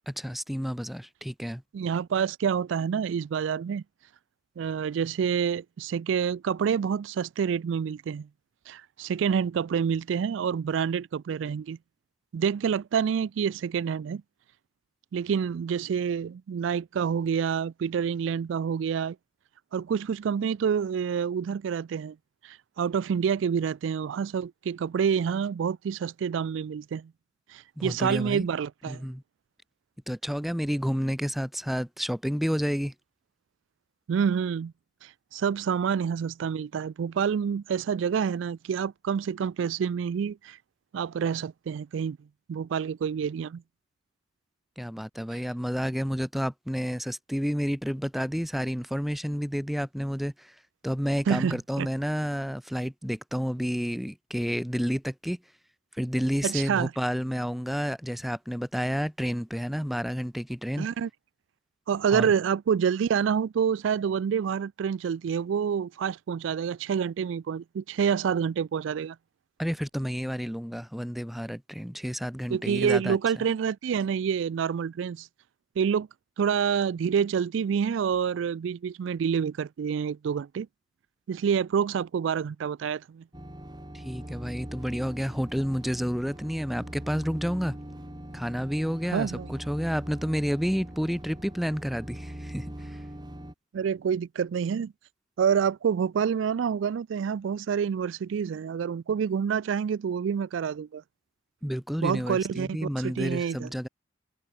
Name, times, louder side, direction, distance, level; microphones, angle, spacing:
voice 1, 0.1-1.6 27.8-28.5 28.9-29.2 30.1-32.9 44.8-50.5 50.8-55.4 55.9-60.9 62.1-62.3 69.6-73.4 83.9-87.8 88.3-93.0 101.6-103.9, equal, ahead, 0.7 m, -30 dB
voice 2, 1.7-3.8 4.6-8.3 8.7-11.8 12.3-14.2 15.1-19.2 19.7-22.2 22.4-27.1 27.5-29.0 34.1-34.7 35.0-40.6 40.9-42.2 42.5-43.6 51.3-51.9 56.4-56.9 60.8-61.1 61.9-69.2 72.5-75.3 75.8-76.1 76.4-80.7 81.3-83.2 89.1-89.5 93.7-94.9 95.4-101.0 102.0-103.7, right 7 dB, 75° right, 0.3 m, -27 dB
sound 1, 83.3-93.5, equal, 25° right, 2.6 m, -41 dB
head